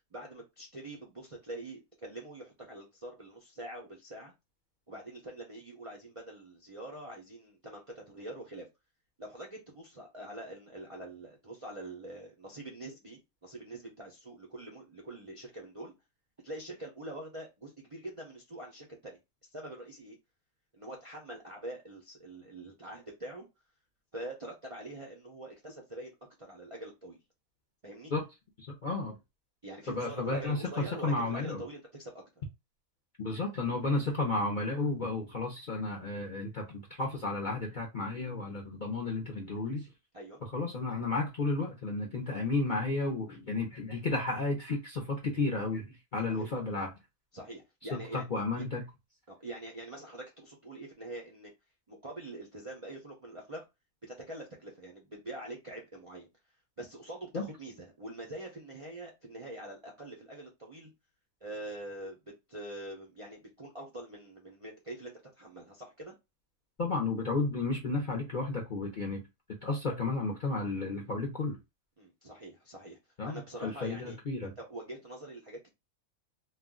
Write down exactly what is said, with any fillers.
بعد ما بتشتري بتبص تلاقي تكلمه يحطك على الاتصال بالنص ساعه وبالساعه، وبعدين الفني لما يجي يقول عايزين بدل زياره، عايزين ثمن قطعه الغيار وخلافه. لو حضرتك جيت تبص على ال على ال تبص على النصيب النسبي النصيب النسبي بتاع السوق لكل لكل شركه من دول، هتلاقي الشركه الاولى واخده جزء كبير جدا من السوق عن الشركه الثانيه. السبب الرئيسي ايه؟ ان هو تحمل اعباء العهد بتاعه، فترتب عليها ان هو اكتسب زباين اكتر على الاجل الطويل. فاهمني؟ بالظبط بالظبط اه يعني فبقى ثقه ثقه مع عملائه طويل انت بتكسب اكتر. بالظبط، ان هو بنى ثقه مع عملائه وبقوا خلاص انا آه انت بتحافظ على العهد بتاعك معايا وعلى الضمان اللي انت مديهولي. ايوه فخلاص انا انا معاك طول الوقت لانك انت امين معايا، ويعني دي كده حققت فيك صفات كتيره قوي على الوفاء بالعهد. صحيح، يعني صدقك يعني وامانتك. يعني يعني مثلا حضرتك تقصد تقول ايه في النهايه؟ ان مقابل الالتزام باي خلق من الاخلاق بتتكلف تكلفه، يعني بتبيع عليك عبء معين، بس قصاده بتاخد ميزه، والمزايا في النهايه في النهايه على الاقل في الاجل الطويل آه بت يعني بتكون افضل من من من التكاليف اللي انت بتتحملها، صح كده؟ طبعا، وبتعود مش بالنفع عليك لوحدك، وبت يعني بتاثر كمان على المجتمع اللي حواليك كله. صحيح صحيح. انا بصراحه يعني كبيره وجهت نظري لحاجات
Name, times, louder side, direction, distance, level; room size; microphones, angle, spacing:
voice 1, 0.0-4.3 4.9-8.6 9.2-15.9 16.4-19.2 19.5-20.2 20.8-23.4 24.1-27.2 27.8-28.1 29.6-32.1 40.1-40.4 46.3-46.5 47.3-48.3 48.5-48.6 49.3-51.5 51.9-53.6 54.0-56.3 56.8-60.9 61.4-62.2 62.5-66.1 72.0-73.0 73.2-75.7, right 1 dB, 40° right, 0.4 m, -44 dB
voice 2, 28.6-29.2 29.9-31.6 33.2-39.9 40.5-46.9 47.9-48.8 57.3-57.5 66.8-69.2 69.6-71.6 73.2-74.5, left 3 dB, 50° left, 0.6 m, -33 dB
2.4 x 2.2 x 3.5 m
omnidirectional pair, 1.5 m